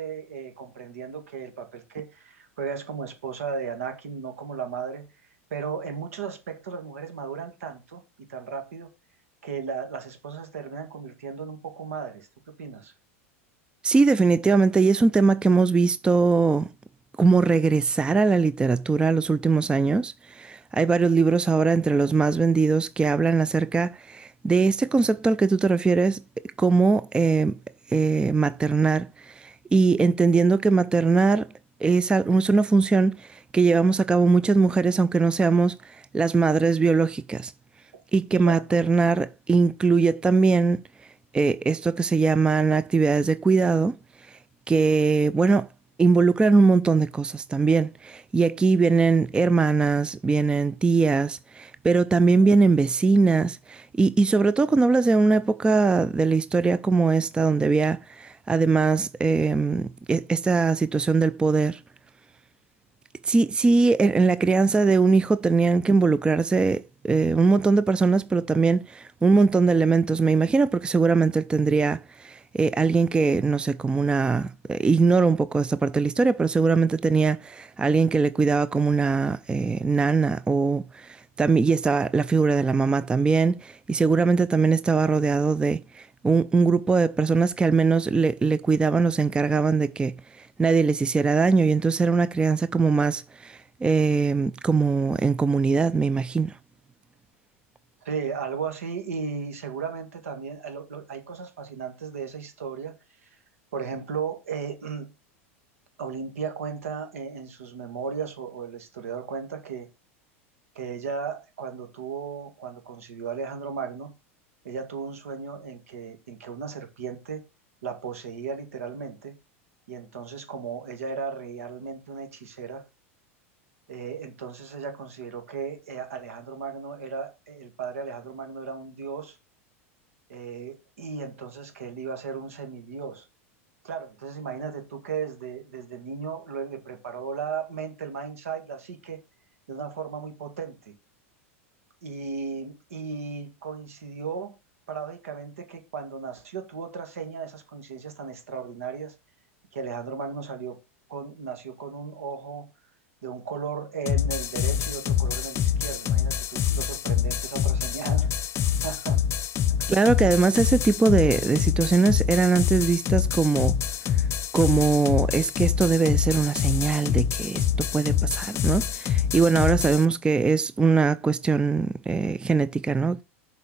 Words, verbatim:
eh, comprendiendo que el papel que juega es como esposa de Anakin, no como la madre, pero en muchos aspectos las mujeres maduran tanto y tan rápido que la, las esposas se terminan convirtiendo en un poco madres. ¿Tú qué opinas? Sí, definitivamente, y es un tema que hemos visto como regresar a la literatura los últimos años. Hay varios libros ahora entre los más vendidos que hablan acerca de este concepto al que tú te refieres, eh, como eh, eh, maternar, y entendiendo que maternar es, al- es una función que llevamos a cabo muchas mujeres, aunque no seamos las madres biológicas, y que maternar incluye también eh, esto que se llaman actividades de cuidado, que, bueno, involucran un montón de cosas también. Y aquí vienen hermanas, vienen tías, pero también vienen vecinas. Y, y sobre todo cuando hablas de una época de la historia como esta, donde había además em, e- esta situación del poder. Sí, sí, en, en la crianza de un hijo tenían que involucrarse eh, un montón de personas, pero también un montón de elementos, me imagino, porque seguramente él tendría eh, alguien que, no sé, como una, eh, ignoro un poco esta parte de la historia, pero seguramente tenía alguien que le cuidaba como una eh, nana, o también, y estaba la figura de la mamá también, y seguramente también estaba rodeado de un, un grupo de personas que al menos le, le cuidaban o se encargaban de que nadie les hiciera daño, y entonces era una crianza como más eh, como en comunidad, me imagino. Sí, algo así, y seguramente también eh, lo- lo- hay cosas fascinantes de esa historia. Por ejemplo, eh, mm, Olimpia cuenta eh, en sus memorias, o, o el historiador cuenta que, que ella cuando tuvo, cuando concibió a Alejandro Magno, ella tuvo un sueño en que, en que una serpiente la poseía literalmente, y entonces como ella era realmente una hechicera, eh, entonces ella consideró que eh, Alejandro Magno era, el padre Alejandro Magno era un dios, eh, y entonces que él iba a ser un semidios. Claro, entonces imagínate tú que desde, desde niño lo- le preparó la mente, el mindset, la psique, de una forma muy potente. Y, y coincidió paradójicamente que cuando nació tuvo otra seña de esas coincidencias tan extraordinarias, que Alejandro Magno salió con, nació con un ojo de un color en el derecho y otro color en el izquierdo. Imagínate tú lo sorprendente esa otra señal. Claro que además ese tipo de, de situaciones eran antes vistas como, como es que esto debe de ser una señal de que esto puede pasar, ¿no? Y bueno, ahora sabemos que es una cuestión eh, genética, ¿no?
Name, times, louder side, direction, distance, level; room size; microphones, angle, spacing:
voice 1, 0.0-5.1 5.5-8.9 9.4-12.9 37.9-38.0 38.3-38.8 52.4-52.5 98.0-103.0 103.2-103.3 103.7-105.1 106.0-109.9 110.8-114.2 114.6-117.4 117.8-119.4 119.9-122.9 123.9-129.4 130.3-133.3 133.8-139.2 139.7-140.9 142.0-144.5 144.9-149.1 149.7-150.8 151.1-152.7 153.2-158.3 158.8-159.2 159.7-159.8, right 6 dB, 80° right, 2.0 m, -35 dB
voice 2, 13.8-16.7 17.2-26.2 26.6-27.6 27.9-31.5 31.8-35.8 36.1-37.5 38.1-40.8 41.3-43.9 44.7-45.7 46.0-61.8 63.2-90.1 90.6-96.5 159.9-163.8 164.5-173.2, right 4 dB, 15° right, 0.4 m, -21 dB
sound 1, 154.1-170.1, left 9 dB, 35° left, 0.7 m, -26 dB
6.7 x 4.5 x 6.5 m
hypercardioid pair, 95°, 7 cm